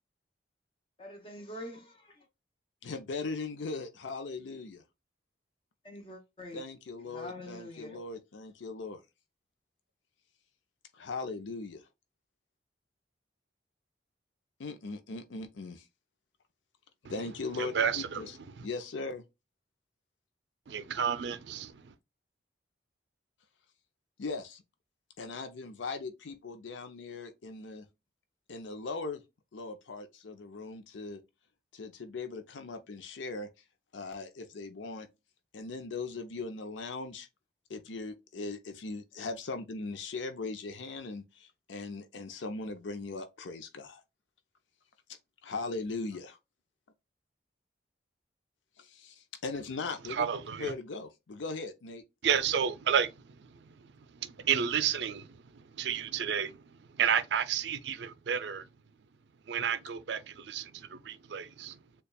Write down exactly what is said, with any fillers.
Better than great. Better than good. Hallelujah. And great. Thank you, Lord. Hallelujah. Thank you, Lord. Thank you, Lord. Hallelujah. Mm-mm-mm-mm-mm. Thank you, Lord. Ambassador. Yes, sir. In comments. Yes. And I've invited people down there in the in the lower lower parts of the room to to to be able to come up and share uh, if they want. And then those of you in the lounge, if you if you have something to share, raise your hand and and and someone will bring you up. Praise God. Hallelujah. And if not, we're prepared to go. But go ahead, Nate. Yeah, so like in listening to you today, and I, I see it even better when I go back and listen to the replays.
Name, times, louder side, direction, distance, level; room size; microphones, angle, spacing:
voice 1, 1.0-2.1 5.8-6.6 7.1-8.0, left 1 dB, 30° left, 0.6 m, -44 dB
voice 2, 2.8-4.8 6.5-9.0 10.9-11.9 14.6-15.9 17.1-19.2 24.2-24.6 25.2-27.9 28.5-29.2 29.5-31.2 31.7-33.5 33.9-35.1 35.5-37.3 37.7-44.0 45.4-46.4 48.8-50.3 50.6-52.0, left 3 dB, 90° left, 0.6 m, -39 dB
voice 3, 17.6-18.2 18.6-18.7 20.7-21.8 50.1-50.7 52.2-53.1 53.4-53.7 54.2-55.4 55.8-56.6 57.0-58.7 59.5-61.8, right 8 dB, 70° right, 0.4 m, -31 dB
6.7 x 2.3 x 2.2 m
head